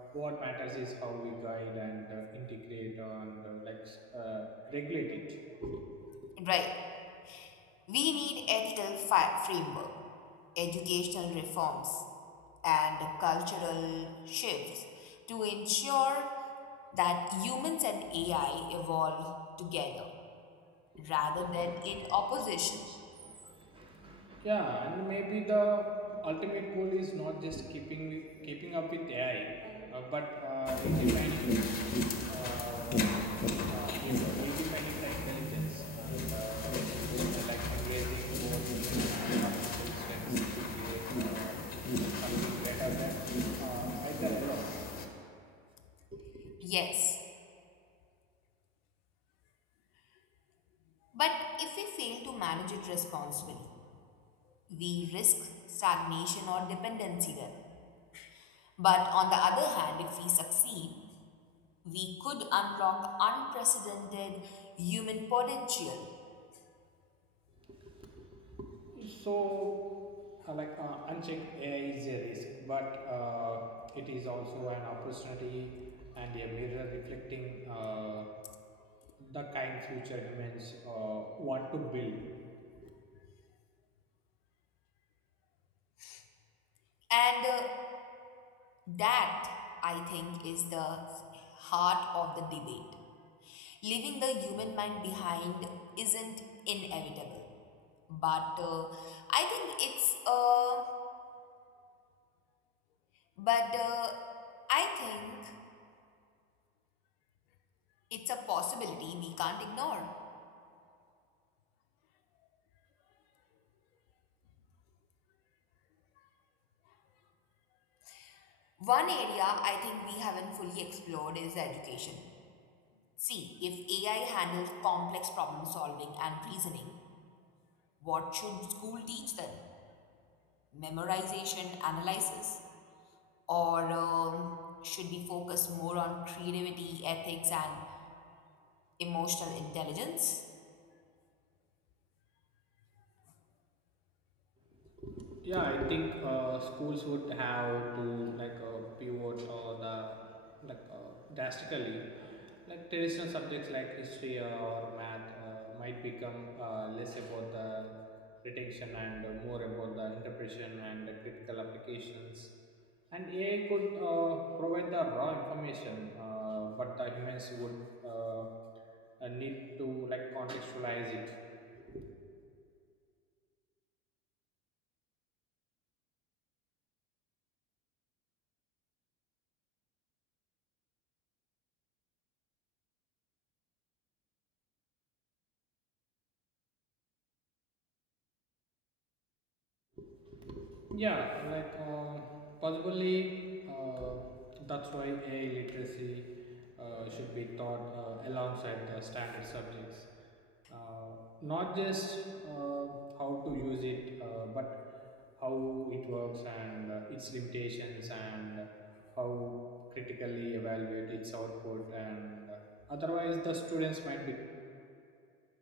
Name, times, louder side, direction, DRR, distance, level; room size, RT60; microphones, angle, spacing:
voice 1, 0.1-6.3 20.9-31.6 32.3-33.2 33.7-41.5 42.0-44.7 46.1-46.6 67.7-68.7 68.9-69.7 70.4-78.3 79.2-82.2 82.8-82.9 145.0-157.9 158.4-162.5 163.1-167.8 168.0-168.5 169.2-171.4 171.7-172.1 190.0-192.3 192.6-194.3 194.6-200.0 200.7-201.2 201.4-204.7 205.4-208.7 209.2-209.5 209.9-212.6 212.9-214.3, right 1 dB, 15° right, 2 dB, 0.7 m, -39 dB
voice 2, 6.4-6.8 7.3-7.5 7.9-9.9 10.6-12.0 12.6-16.3 16.9-20.1 21.0-22.9 36.9-37.4 46.6-47.2 51.1-53.7 54.7-57.6 58.1-58.4 58.8-61.0 61.8-66.1 86.0-86.2 87.1-87.8 88.9-89.5 89.8-91.0 91.3-92.8 93.5-97.5 98.1-100.9 103.4-104.2 104.7-105.5 108.1-110.1 118.1-118.3 118.8-122.3 123.2-126.9 128.0-129.6 130.7-132.6 133.5-134.5 134.8-137.8 139.0-140.4, left 9 dB, 65° left, 7 dB, 0.5 m, -33 dB
sound 1, 30.7-45.0, left 1 dB, 25° left, 0.7 m, -35 dB
5.5 x 4.9 x 4.6 m, 2.4 s
hypercardioid pair, 80°, 33 cm